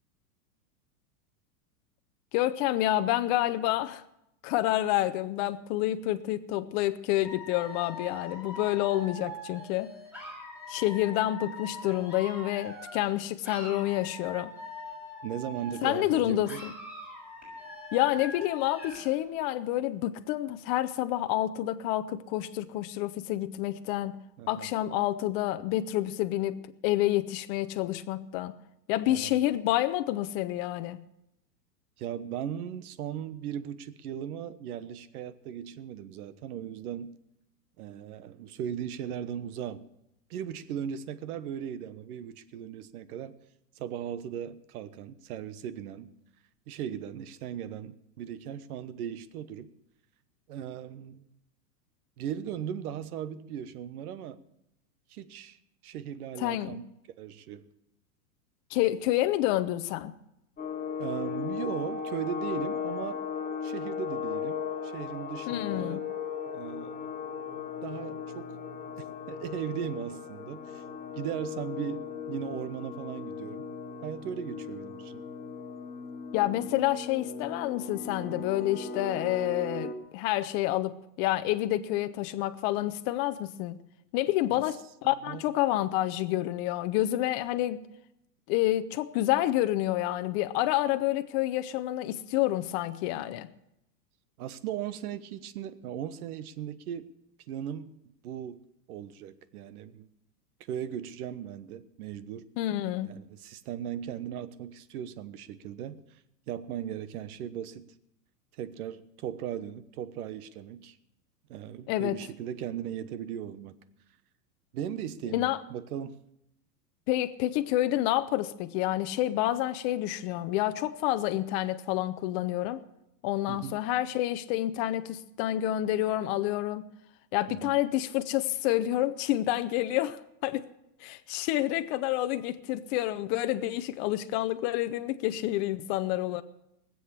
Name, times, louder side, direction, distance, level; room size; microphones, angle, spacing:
voice 1, 2.3-4.0 4.4-9.9 10.7-14.5 15.8-16.7 17.9-24.2 24.5-28.5 28.9-31.0 56.4-56.8 58.7-60.1 65.5-66.0 76.3-83.8 84.1-87.8 88.5-93.5 102.6-103.1 111.9-112.2 115.3-115.6 117.1-122.8 123.2-126.9 127.3-130.7 131.0-136.4, left 15 dB, 40° left, 0.8 m, -28 dB
Dog / Alarm, 7.2-13.1 13.4-16.1 16.4-19.2, left 2 dB, 5° right, 7.2 m, -43 dB
voice 2, 15.2-16.6 24.4-24.7 29.1-29.3 32.0-37.1 37.8-39.9 40.3-43.4 43.7-46.1 46.7-49.7 50.5-51.3 52.2-54.4 55.1-56.8 57.2-57.7 61.0-63.2 63.6-66.0 66.5-67.1 67.8-68.6 69.3-70.8 71.1-73.7 74.0-75.2 84.5-84.6 85.0-85.4 94.4-97.1 97.5-97.9 98.2-98.6 98.9-100.1 100.7-102.5 103.0-106.0 106.5-107.9 108.6-111.0 111.5-113.8 114.7-116.2 123.5-123.8 127.5-127.8, right 9 dB, 65° right, 1.2 m, -38 dB
sound 1, 60.6-79.9, left 6 dB, 20° left, 2.1 m, -37 dB
20.0 x 7.9 x 6.8 m
hypercardioid pair, 120°, 48 cm